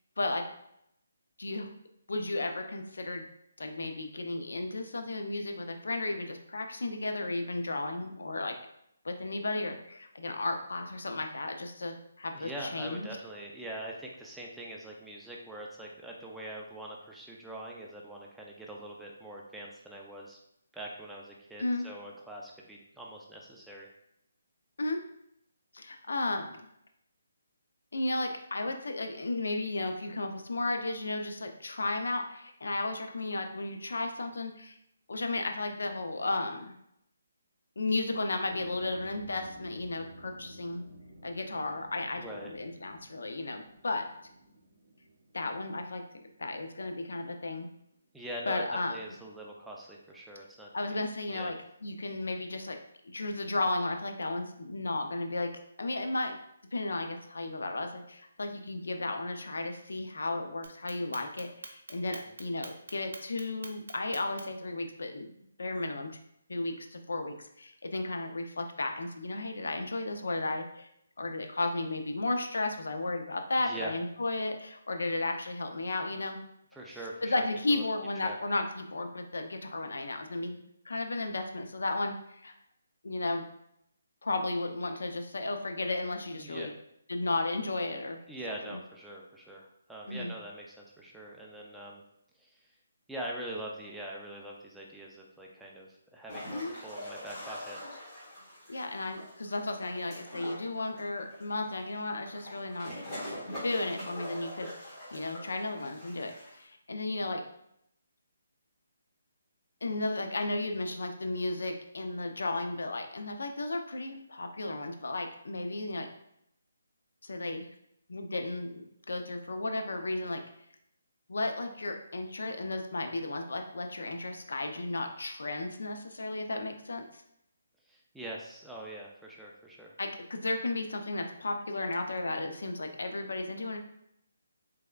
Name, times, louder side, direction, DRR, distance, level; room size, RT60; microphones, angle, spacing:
voice 1, 1.4-1.8 2.1-3.2 3.6-8.5 9.0-13.1 21.6-21.9 24.8-25.0 25.7-26.7 27.9-34.7 35.1-36.7 37.8-40.8 41.2-44.0 45.3-46.0 46.4-47.7 48.5-49.0 50.7-51.6 51.8-52.8 53.0-55.5 55.8-56.4 56.7-65.3 65.6-66.1 66.5-70.9 71.2-76.4 77.2-80.6 80.9-82.5 83.0-83.5 84.2-86.7 87.1-88.2 88.7-88.8 90.1-90.3 96.5-96.7 98.7-102.9 103.6-106.3 106.6-107.4 109.8-116.1 117.2-117.7 118.1-120.4 121.3-127.1 130.0-133.8, left 2 dB, 80° left, 5 dB, 0.4 m, -34 dB
voice 2, 12.3-20.4 20.7-23.9 42.2-42.5 48.1-51.0 51.3-51.5 62.0-62.1 73.6-74.0 76.7-77.4 77.7-77.8 78.2-78.4 86.4-86.7 88.3-92.0 92.4-92.6 93.1-97.8 127.9-129.9, right 1 dB, 5° right, -3 dB, 0.3 m, -43 dB
sound 1, 38.4-47.4 47.8-47.9, right 1 dB, 45° right, 0.6 m, -53 dB
Clock, 60.6-64.6, right 3 dB, 90° right, 0.5 m, -45 dB
sound 2, 96.3-106.6, left 1 dB, 20° left, 1.4 m, -43 dB
3.4 x 3.2 x 2.3 m, 0.76 s
hypercardioid pair, 165°, 0 cm